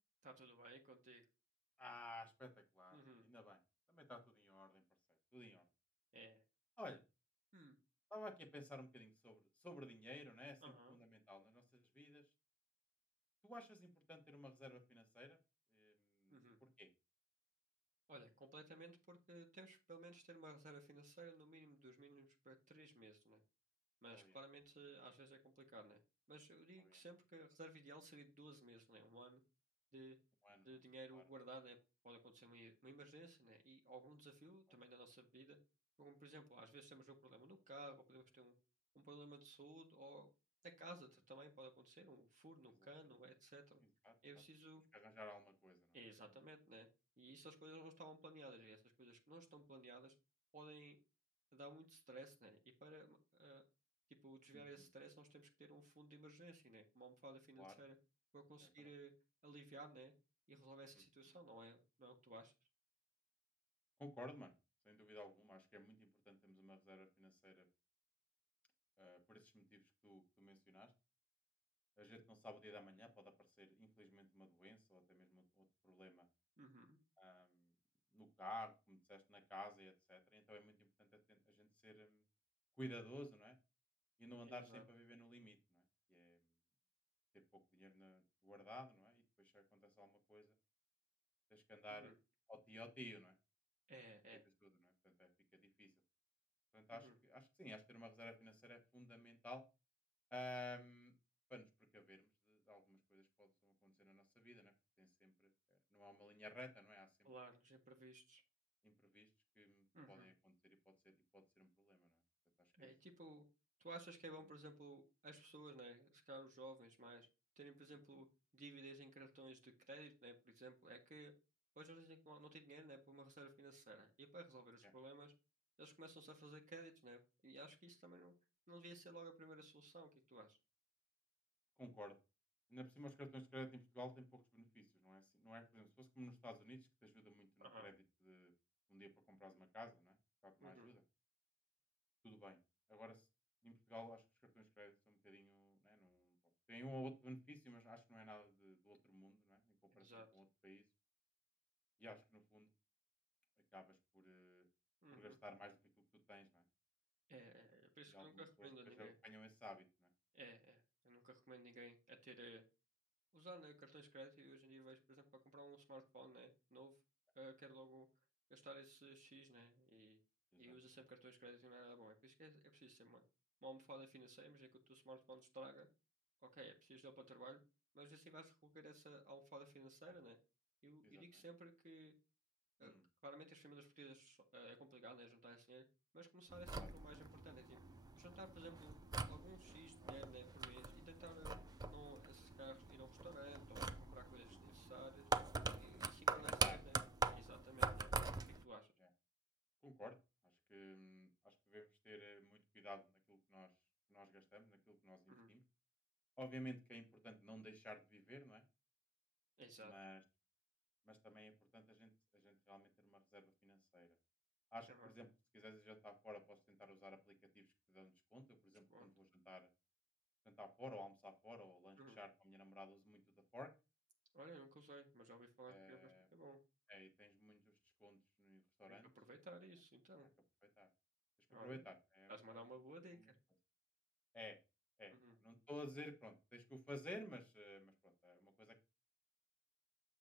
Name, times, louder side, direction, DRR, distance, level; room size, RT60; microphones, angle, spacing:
voice 1, 0.2-1.2 2.9-3.3 6.1-6.4 7.5-7.8 10.6-11.0 16.3-16.6 18.1-23.4 24.0-26.0 26.3-29.4 29.9-30.2 30.6-31.8 32.0-35.6 36.0-38.5 38.9-40.3 40.6-43.8 44.2-44.8 45.9-46.9 47.2-50.1 50.5-51.0 51.5-53.6 54.2-58.0 58.3-59.1 59.4-60.1 60.5-62.5 76.6-77.0 84.5-84.8 91.9-92.1 93.9-94.4 96.9-97.1 107.2-108.4 109.9-110.3 112.8-113.4 113.8-117.3 117.6-118.3 118.5-121.3 121.7-125.3 125.8-128.3 128.7-130.6 137.6-137.9 140.6-140.9 149.9-150.3 155.0-155.4 157.3-159.2 160.3-162.6 163.3-166.9 167.3-168.1 168.5-170.2 170.6-173.2 173.6-175.9 176.4-177.6 177.9-180.4 180.8-182.1 182.8-182.9 183.2-185.8 186.1-187.8 188.2-188.9 189.3-191.5 191.9-195.3 195.8-197.0 197.3-198.1 198.6-198.9 205.3-205.5 209.6-209.9 214.9-215.1 218.9-219.1 222.0-222.2 224.3-226.6 228.9-230.3 231.5-231.8 232.3-233.3 235.1-235.4, right 2 dB, 45° right, 4 dB, 1.7 m, -58 dB
voice 2, 1.8-3.6 3.9-4.8 5.3-5.6 6.8-7.0 8.1-12.2 13.4-15.4 15.7-16.9 24.1-24.4 26.9-27.0 30.4-30.7 31.1-31.2 44.0-44.1 44.9-46.0 54.5-54.6 57.6-57.7 58.6-58.9 64.0-64.5 64.8-67.6 69.0-70.9 72.0-76.3 77.2-77.6 78.1-82.2 82.8-83.6 84.2-85.8 86.1-86.4 87.5-90.5 91.5-92.1 92.5-93.3 94.6-95.3 95.6-95.9 96.7-99.6 100.3-101.1 101.5-101.7 101.9-104.7 105.0-105.5 105.9-107.3 108.8-109.3 109.6-110.8 111.0-112.2 112.8-112.9 131.8-132.2 132.7-137.9 138.2-138.5 138.9-140.2 140.4-141.0 142.2-142.6 142.9-143.2 143.6-144.2 144.5-146.3 146.7-150.8 152.0-152.7 153.7-154.7 155.1-155.8 156.3-156.6 158.1-158.7 159.0-160.1 170.5-170.7 181.0-181.2 182.8-183.0 186.8-186.9 194.5-194.7 195.7-196.1 196.4-196.8 199.0-199.1 199.8-200.2 200.7-203.0 203.3-203.7 204.1-205.6 206.4-208.7 209.8-210.2 211.0-214.1 214.7-215.3 215.5-219.7 220.4-223.2 223.5-223.7 225.7-226.3 226.9-227.7 228.0-229.1 230.8-230.9 231.6-232.6 234.3-234.6 235.0-235.1 235.4-238.8, left 1 dB, 10° left, 2 dB, 1.3 m, -56 dB
sound 1, 186.5-198.6, right 4 dB, 20° right, 0.4 m, -44 dB
7.8 x 7.2 x 2.8 m, 0.28 s
head